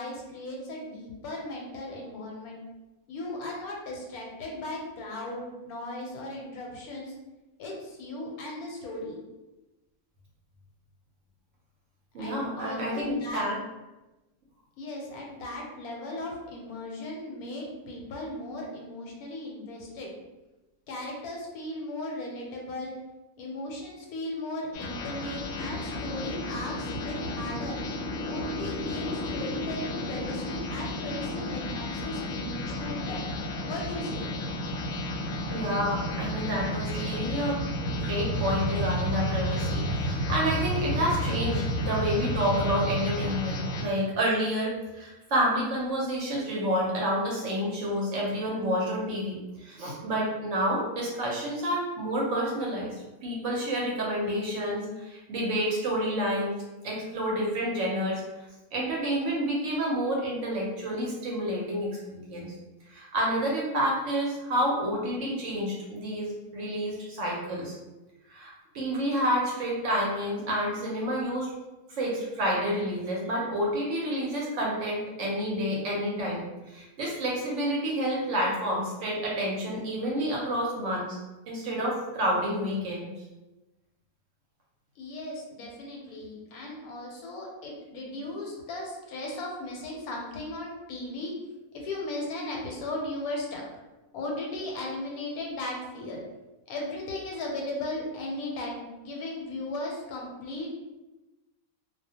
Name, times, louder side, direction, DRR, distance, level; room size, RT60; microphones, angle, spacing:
voice 1, 0.0-2.6 3.1-7.1 7.6-9.2 12.2-13.4 14.8-20.1 20.9-22.9 23.4-27.8 28.3-33.2 33.7-34.3 85.0-91.3 91.7-93.6 94.1-96.2 96.7-100.7, left 1 dB, 85° left, -1 dB, 1.1 m, -37 dB
voice 2, 12.1-13.6 35.5-53.0 53.2-56.6 56.8-58.2 58.7-62.5 62.9-67.8 68.3-71.5 71.9-81.2 81.5-83.1, equal, 65° right, -3 dB, 0.8 m, -29 dB
sound 1, 24.7-43.8, left 1 dB, 65° left, 0.8 m, -32 dB
2.3 x 2.1 x 2.7 m, 1.1 s
omnidirectional pair, 1.6 m